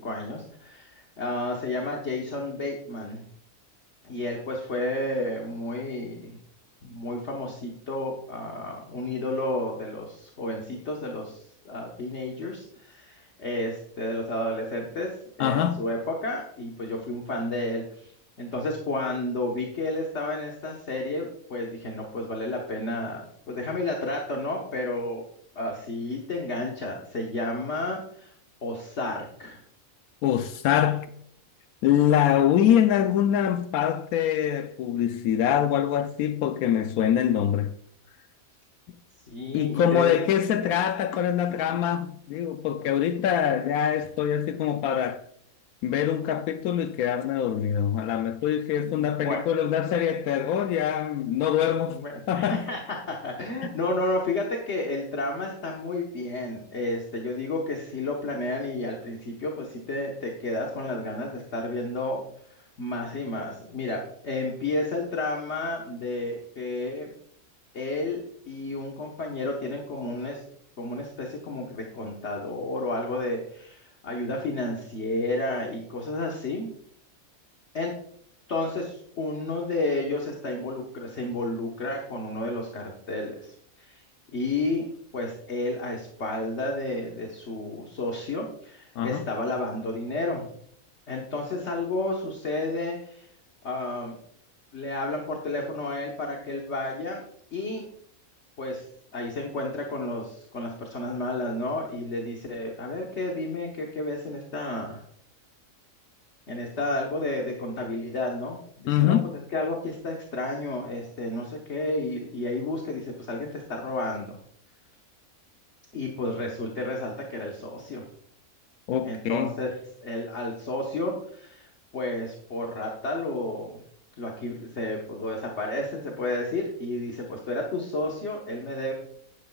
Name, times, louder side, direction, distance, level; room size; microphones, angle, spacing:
voice 1, 0.0-3.2 4.0-6.4 6.8-25.3 25.5-28.3 28.6-29.6 39.3-40.2 48.8-49.4 51.8-62.2 62.5-67.1 67.7-68.2 68.5-70.4 70.8-76.7 77.7-77.9 78.5-84.0 84.3-84.9 85.1-90.5 91.1-93.3 93.6-94.2 94.7-97.2 97.5-97.8 98.6-98.9 99.1-105.0 106.5-109.2 109.5-114.4 115.9-118.0 119.0-123.8 124.2-128.9, left 2 dB, 55° left, 1.4 m, -31 dB
voice 2, 15.4-15.8 30.2-31.1 31.8-37.7 39.5-45.2 45.8-52.6 89.0-89.3 108.9-109.3 118.9-119.5, left 10 dB, 85° left, 1.0 m, -24 dB
11.5 x 9.7 x 2.3 m
omnidirectional pair, 1.5 m